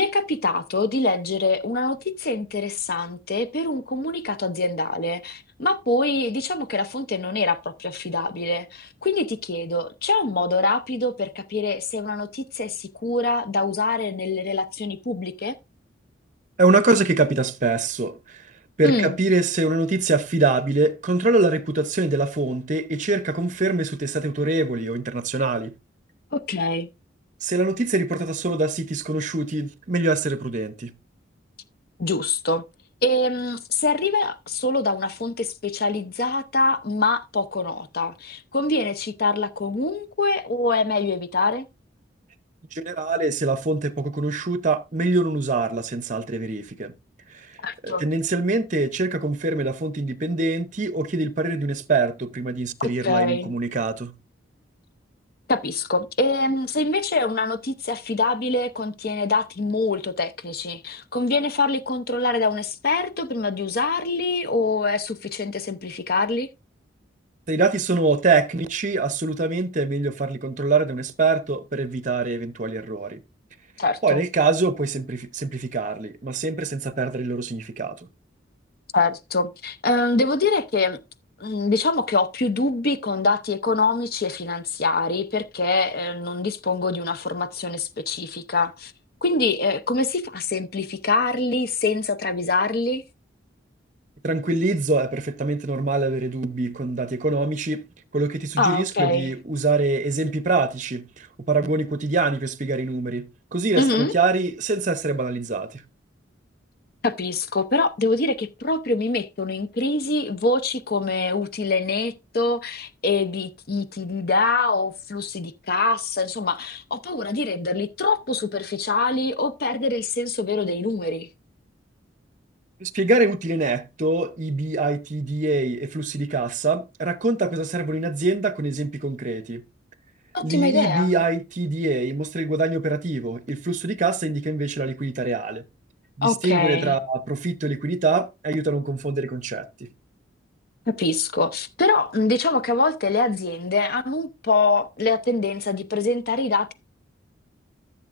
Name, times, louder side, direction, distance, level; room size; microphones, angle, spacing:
voice 1, 0.0-15.5 18.8-19.2 26.3-26.9 32.0-32.6 33.0-41.7 47.6-48.0 52.8-53.5 55.5-66.5 73.8-74.2 78.9-81.0 81.4-88.9 89.2-93.0 98.6-99.3 103.8-104.1 107.0-121.3 130.3-131.2 136.2-137.0 140.9-146.7, left 3 dB, 50° left, 0.7 m, -24 dB
voice 2, 16.6-18.5 18.8-25.7 27.4-30.9 42.7-46.9 47.3-47.6 47.8-54.1 67.5-73.2 74.0-78.0 94.2-97.8 98.1-105.8 122.8-129.6 130.4-135.6 136.2-139.9, right 3 dB, 40° right, 0.8 m, -24 dB
14.0 x 7.2 x 2.5 m
head